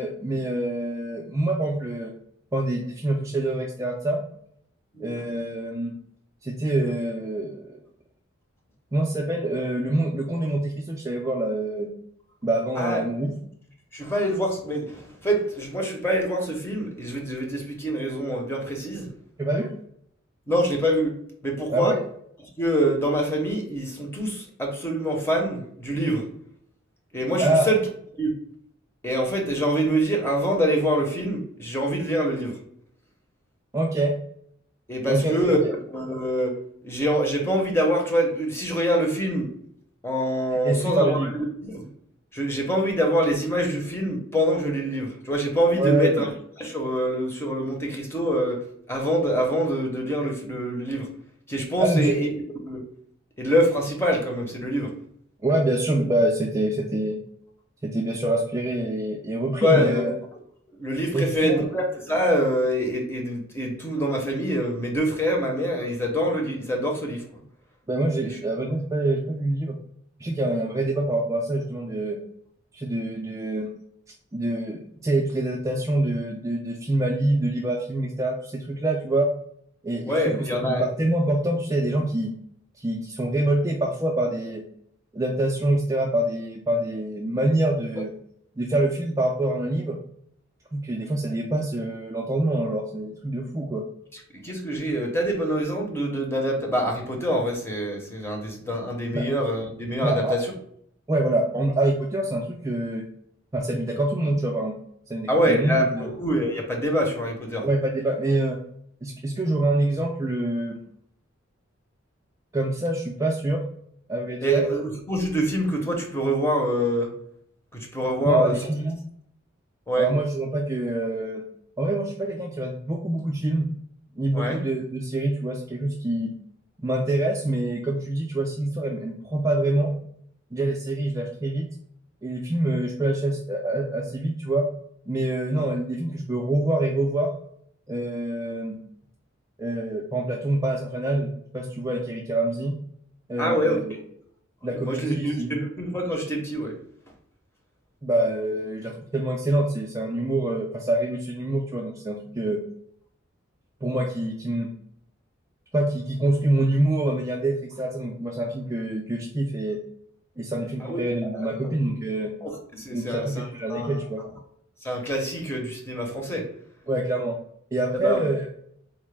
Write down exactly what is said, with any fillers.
Mais euh, moi, par exemple, euh, enfin, des, des films un peu chefs-d'œuvre, et cetera de ça, euh, c'était. Euh, comment ça s'appelle euh, le, Mon- le Comte de Monte Cristo que je savais voir là, euh, bah, avant euh, Ah, Mourir. je suis pas allé le voir, ce- mais en fait, je- moi je suis pas allé le voir ce film et je vais, te- je vais t'expliquer une raison euh, bien précise. Tu l'as pas vu? Non, je l'ai pas vu. Mais Ah ouais? pourquoi? Parce que euh, dans ma famille, ils sont tous absolument fans du livre. Et moi, je suis le seul qui Ah, l'a lu. Et en fait, j'ai envie de me dire, avant d'aller voir le film, j'ai envie de lire le livre. ok. Et parce Ok, que ok, ok. euh, j'ai j'ai pas envie d'avoir, tu vois, si je regarde le film en, Déçu sans par le avoir livre. lu le livre, je- j'ai pas envie d'avoir les images du film pendant que je lis le livre. Tu vois, j'ai pas envie de Ouais, mettre un image sur, euh, le- sur le Monte Cristo euh, avant, de, avant de, de lire le, le- le livre, qui je ah, pense est, mais est, est l'œuvre principale quand même, c'est le livre. ouais, bien sûr, bah, c'était, c'était, c'était bien sûr inspiré et, et repris, Ouais, mais, euh, le livre mais préféré de mon justement, père, c'est ça, euh, et, et- et de- et tout dans ma famille, euh, mes deux frères, ma mère, ils adorent le, li- ils adorent ce livre, quoi. bah, moi, j'ai, je suis à vrai dire, j'ai pas, j'ai pas lu le livre. Je sais qu'il y a un vrai débat par rapport à ça, justement, de, tu sais, de, de, de, tu sais, toutes les adaptations de, de, de film à livre, de livre à film, et cetera, tous ces trucs-là, tu vois. Et, et je trouve Ouais, que il y c'est en une a. part tellement importante, tu sais, il y a des gens qui, qui, qui sont révoltés parfois par des adaptations, et cetera, par des, par des manières de, de faire le film par rapport à un livre. Je trouve que des fois, ça dépasse euh, l'entendement, alors c'est des trucs de fou, quoi. Qu'est-ce que j'ai? euh, T'as des bons exemples de, de- d'adapta- Bah, Harry Potter, en vrai, c'est c'est un des, un, un des Bah, meilleurs, euh, des meilleures adaptations. bah, ouais, voilà. Par exemple, Harry Potter, c'est un truc que. Enfin, ça met d'accord tout le monde, tu vois, par exemple. Ça met Ah d'accord tout le ouais, monde. là, pour le coup, il n'y a pas de débat sur Harry Potter. Ouais, pas de débat. Mais euh, est-ce que, est-ce que j'aurais un exemple euh, comme ça? Je suis pas sûr, à vrai Et dire. euh, je pense juste de films que toi, tu peux revoir, euh, que tu peux revoir Moi, euh, sans... récemment. Alors, Ouais, moi, je ne vois pas que. euh, En vrai, moi, je suis pas quelqu'un qui regarde beaucoup, beaucoup de films, ni beaucoup ouais. de, de séries, tu vois. C'est quelque chose qui m'intéresse, mais comme tu le dis, tu vois, si l'histoire, elle, ne prend pas vraiment, déjà les séries, je lâche très vite, et les films, euh, je peux lâcher assez, a- assez vite, tu vois. Mais euh, non, des films que je peux revoir et revoir. euh, euh, par exemple, La Tombe Passe Infernale, je sais pas si tu vois, avec Eric et Ramsey. Ah ouais, Euh, ok. la Moi, je l'ai comédie, je l'ai c'est- vu une fois quand j'étais petit, ouais. bah, euh, je la trouve tellement excellente. C'est c'est un humour, euh, enfin, ça arrive sur l'humour, tu vois. Donc, c'est un truc, euh, pour moi, qui, qui me, je sais pas, qui, qui construit mon humour, ma manière d'être, et cetera ça, donc, moi, c'est un film que, que je kiffe et, et c'est un des films Ah oui, préférés de, de ma copine. Donc, euh, c'est donc c'est un, chaque fois c'est que un, je regarde avec elle, tu vois. c'est un classique euh, du cinéma français. Ouais, clairement. Et Eh après, ben, euh,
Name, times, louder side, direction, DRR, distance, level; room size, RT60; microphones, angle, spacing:
voice 1, 0.0-2.1 2.5-4.3 5.0-5.9 6.4-7.6 8.9-11.9 12.4-13.4 19.4-19.7 21.7-22.0 27.4-27.7 33.7-34.2 35.1-35.7 40.6-41.3 45.7-46.3 51.8-52.2 55.4-57.2 57.8-60.1 61.1-61.7 67.9-69.8 70.2-72.2 72.7-73.7 74.3-79.3 79.8-82.3 82.8-84.6 85.1-88.1 88.6-90.0 90.7-93.8 99.1-99.3 100.0-100.4 101.1-103.0 103.5-104.8 105.1-106.1 107.6-108.6 109.0-110.8 112.5-113.6 114.1-114.6 118.2-119.0 120.0-121.4 121.8-123.7 124.2-126.3 126.8-129.9 130.5-131.7 132.2-134.7 135.1-137.3 137.9-138.8 139.6-142.8 143.3-143.9 144.6-145.6 148.0-152.6 153.8-154.7 155.7-159.8 160.4-162.3 162.9-164.2 166.9-167.4 167.7-168.5, right 1 dB, 15° right, 0 dB, 0.3 m, -25 dB
voice 2, 12.8-13.3 13.9-19.1 20.5-21.2 21.4-22.0 22.6-26.2 27.1-27.8 28.2-28.3 29.0-32.6 34.9-35.6 35.9-36.6 36.8-39.5 40.0-41.9 42.3-46.3 46.6-48.6 48.9-51.1 51.5-52.3 52.6-52.8 53.4-54.9 59.6-60.0 60.7-67.2 80.1-80.8 94.4-100.5 105.3-107.7 114.4-114.8 115.1-117.1 117.7-118.5 119.9-120.1 124.3-124.6 143.4-144.0 144.7-146.7 160.8-161.0 161.3-161.7 162.4-163.4 163.7-164.0 164.8-166.5 167.9-168.2, equal, 10° left, 0 dB, 0.7 m, -25 dB
3.9 x 2.1 x 3.2 m, 0.68 s
head